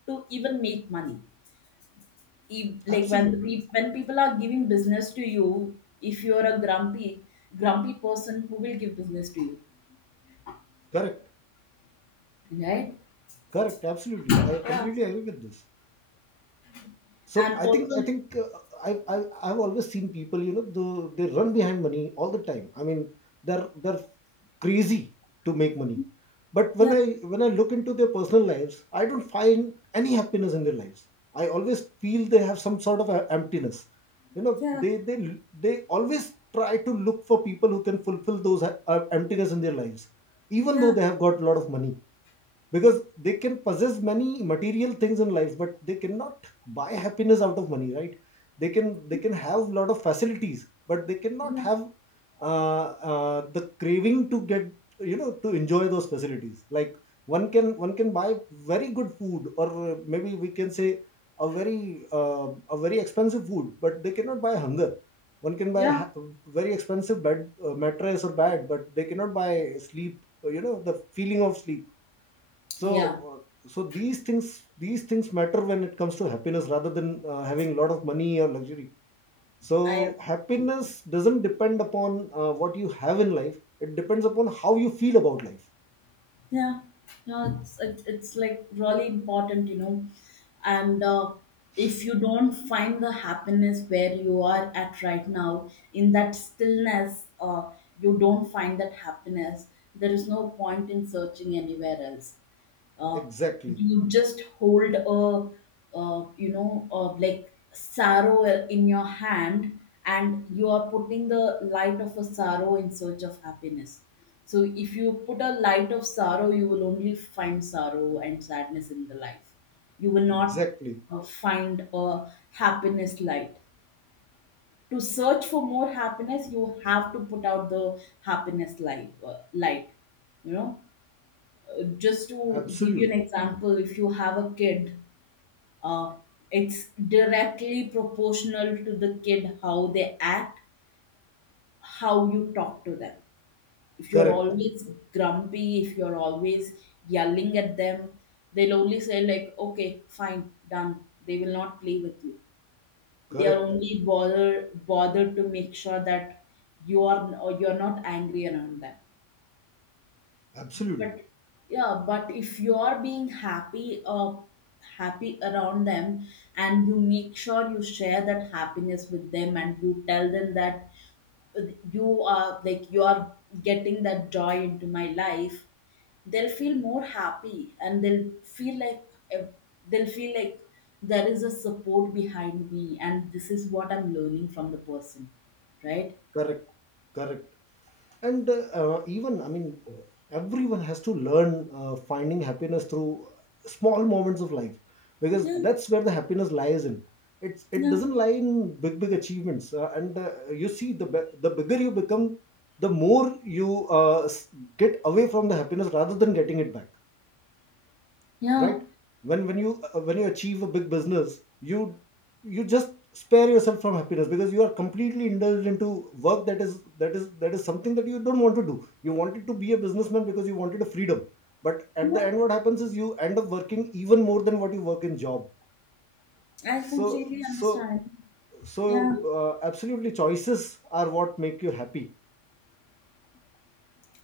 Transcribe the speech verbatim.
to even make money. If, like when the Absolutely. peop- when people are giving business to you, if you're a grumpy grumpy person, who will give business to you, Correct. right? Correct. Absolutely. I Yeah. completely agree with this. So And I think I also, think uh, I I I've always seen people, you know, the they run behind money all the time. I mean, they're they're crazy to make money. But when yeah, I when I look into their personal lives, I don't find any happiness in their lives. I always feel they have some sort of a emptiness. You know, yeah, they they they always try to look for people who can fulfill those uh, emptiness in their lives, even though yeah, they have got a lot of money, because they can possess many material things in life, but they cannot buy happiness out of money, right? They can they can have a lot of facilities, but they cannot yeah, have uh, uh, the craving to get, you know, to enjoy those facilities. Like one can one can buy very good food, or maybe we can say a very uh, a very expensive food, but they cannot buy hunger. One can buy yeah, ha- very expensive bed, uh, mattress or bed, but they cannot buy sleep, you know, the feeling of sleep. yeah, So uh, so these things these things matter when it comes to happiness, rather than uh, having a lot of money or luxury. So I happiness doesn't depend upon uh, what you have in life. It depends upon how you feel about life. yeah, yeah, it's, it's it's like really important, you know. And uh, if you don't find the happiness where you are at right now, in that stillness, uh, you don't find that happiness, there is no point in searching anywhere else. uh, Exactly. you just hold a, uh, you know uh, like sorrow in your hand, and you are putting the light of a sorrow in search of happiness. So if you put a light of sorrow, you will only find sorrow and sadness in the life. You will not Exactly. uh, find a happiness light. To search for more happiness, you have to put out the happiness light, uh, light, you know. Uh, just to give you an Absolutely. example, if you have a kid, uh, it's directly proportional to the kid how they act, how you talk to them. If you're Correct. always grumpy, if you're always yelling at them, they'll only say like, okay, fine, done. They will not play with you. They are Correct. only bothered bothered to make sure that you are or you're not angry around them. Absolutely. But yeah, but if you're being happy uh happy around them, and you make sure you share that happiness with them, and you tell them that uh, you are like you are getting that joy into my life, they'll feel more happy, and they'll feel like uh, they'll feel like there is a support behind me, and this is what I'm learning from the person, right? Correct. Correct. And uh, uh, even, I mean, everyone has to learn uh, finding happiness through small moments of life, because Yeah, that's where the happiness lies in. It's it yeah, doesn't lie in big big achievements, uh, and uh, you see, the be- the bigger you become, the more you uh, s- get away from the happiness rather than getting it back, yeah, right? When when you uh, when you achieve a big business, you you just spare yourself from happiness, because you are completely indulged into work that is that is that is something that you don't want to do. You wanted to be a businessman because you wanted a freedom, but at the yeah. end what happens is you end up working even more than what you work in job. I so completely so understand. so Yeah, uh, absolutely, choices are what make you happy.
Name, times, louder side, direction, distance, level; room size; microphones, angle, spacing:
voice 1, 0.1-1.2 2.5-7.2 7.5-9.6 10.5-10.6 12.5-13.0 14.3-14.9 16.7-16.9 17.4-18.1 26.8-26.9 34.6-34.8 40.7-41.0 51.4-51.7 65.8-66.0 72.7-73.2 73.9-74.0 79.9-80.1 80.6-80.7 86.5-86.8 87.1-91.3 91.8-99.6 99.9-102.2 103.0-103.3 103.8-105.6 105.9-109.8 110.0-114.0 114.5-119.4 120.0-120.6 121.1-123.5 124.9-129.9 130.4-130.8 131.7-135.0 135.8-136.2 136.5-140.6 141.8-143.2 144.0-148.1 148.5-152.3 153.3-156.3 156.8-159.0 160.7-161.2 161.7-164.4 164.8-171.1 171.5-175.6 176.3-179.5 179.9-180.6 181.0-185.3 185.8-186.1 195.4-195.6 197.8-198.0 208.4-208.8 222.0-222.3 226.6-228.0 228.9-229.2, left 7 dB, 75° left, 1.0 m, -26 dB
voice 2, 2.9-3.3 10.9-11.2 13.5-15.6 17.3-23.1 23.4-24.0 24.6-25.1 25.4-26.0 26.5-30.9 31.3-33.8 34.4-40.0 40.5-41.9 42.7-46.3 46.7-48.1 48.6-51.9 52.4-54.7 55.0-56.9 57.3-61.0 61.4-64.9 65.4-70.1 70.4-71.8 72.8-73.4 73.6-78.9 79.6-85.6 91.8-91.9 103.1-103.8 120.5-120.9 132.5-133.0 144.1-144.4 153.3-153.6 160.5-161.1 186.3-186.6 187.1-187.4 188.2-190.0 190.3-193.3 193.6-194.7 195.2-197.0 197.4-202.3 202.8-206.8 208.6-208.8 209.2-211.9 212.4-221.2 221.6-225.5 227.0-227.2 227.5-227.9 228.5-232.1, equal, 5° left, 0.7 m, -26 dB
6.8 x 6.1 x 2.7 m
omnidirectional pair, 1.3 m